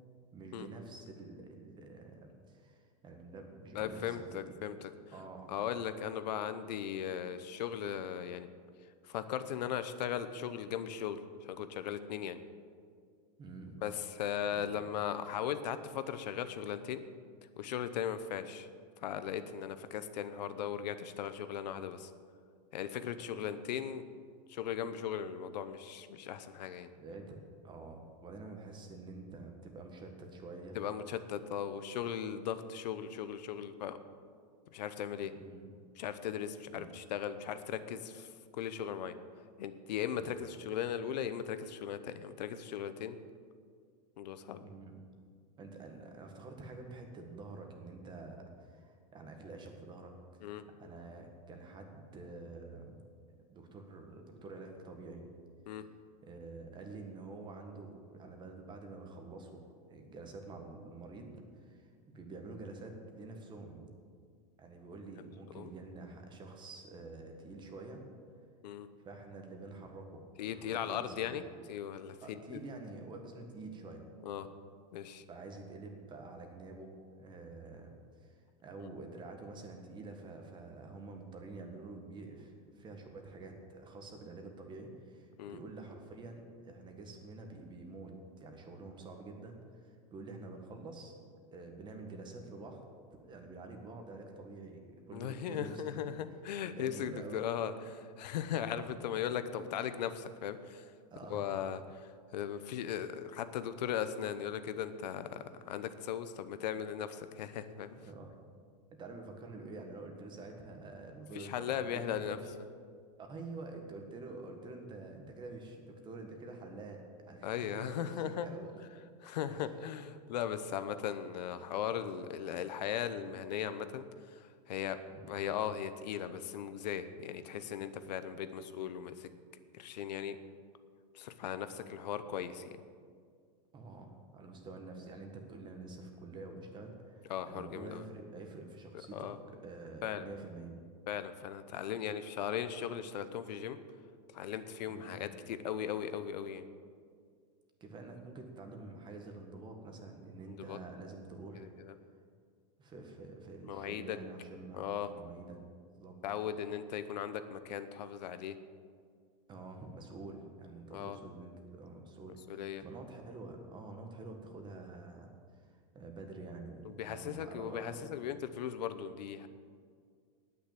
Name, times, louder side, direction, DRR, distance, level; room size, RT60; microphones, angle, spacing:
voice 1, 0.3-4.6 5.1-5.7 13.4-13.8 14.5-14.9 27.0-27.4 27.6-30.8 35.4-35.7 36.7-36.9 40.1-40.3 44.6-45.0 45.6-50.1 50.8-53.0 53.3-55.3 56.2-63.9 64.6-68.0 69.0-71.3 72.2-74.0 75.3-77.9 78.2-91.1 91.5-92.8 93.2-96.1 96.6-97.4 98.6-98.9 101.1-101.6 108.0-108.3 109.0-112.5 113.2-117.7 118.0-118.8 119.5-119.6 125.1-125.4 133.7-140.9 144.9-145.2 147.8-151.7 152.8-154.8 155.1-155.6 155.9-156.2 159.5-168.2, right 3 dB, 20° right, 4 dB, 1.6 m, -48 dB
voice 2, 3.7-4.9 5.5-8.5 9.0-12.4 13.8-17.0 17.6-18.7 19.0-22.1 22.7-24.0 24.5-26.9 30.7-34.0 34.7-35.3 36.0-39.1 39.6-43.2 44.2-44.7 50.4-50.6 55.7-55.8 65.5-65.7 68.6-68.9 70.4-71.4 71.7-72.6 74.2-74.5 74.9-75.2 85.4-85.6 95.1-100.8 101.3-108.0 111.3-112.4 117.4-118.5 119.2-124.0 124.3-125.0 125.3-129.3 129.7-130.4 131.1-132.8 137.3-138.0 139.1-139.4 140.0-140.2 141.1-143.8 144.3-146.7 150.5-150.8 151.8-151.9 153.7-154.2 154.7-155.1 156.2-158.6 160.9-161.2 162.5-162.8 166.8-169.5, left 9 dB, 80° left, 11 dB, 0.8 m, -38 dB
9.4 x 8.2 x 8.7 m, 2.1 s
supercardioid pair, 145°, 21 cm